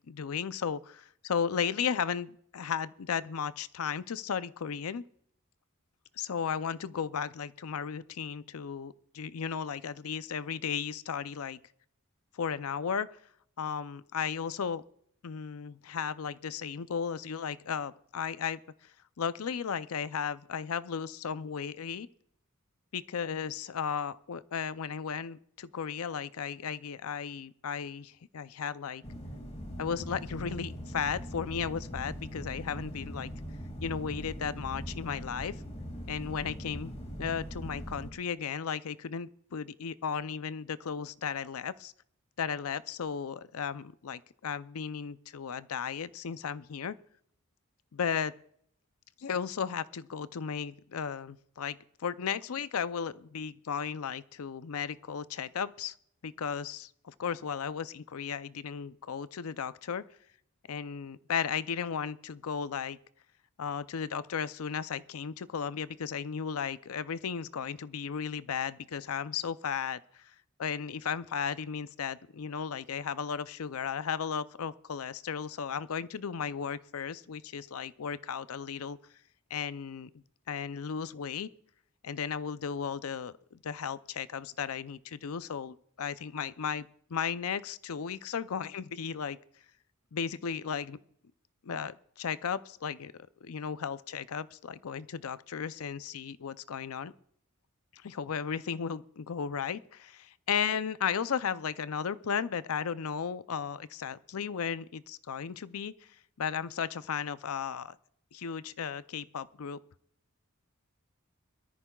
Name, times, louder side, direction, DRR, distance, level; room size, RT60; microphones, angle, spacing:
voice 1, 0.0-5.0 6.2-11.6 12.3-13.1 13.6-14.8 15.2-18.6 19.2-22.1 22.9-29.0 29.8-33.3 33.8-35.6 36.1-36.9 37.2-41.9 42.4-47.0 47.9-48.3 49.2-55.9 56.2-60.0 60.7-63.0 63.6-70.3 70.6-79.0 79.5-80.1 80.5-81.5 82.0-89.4 90.1-91.0 91.6-97.1 97.9-105.9 106.4-108.0 108.3-109.8, left 7 dB, 85° left, 15 dB, 0.5 m, -35 dB
sound 1, 29.0-38.1, equal, 30° left, 2.2 m, -41 dB
22.5 x 13.5 x 2.3 m, 0.68 s
head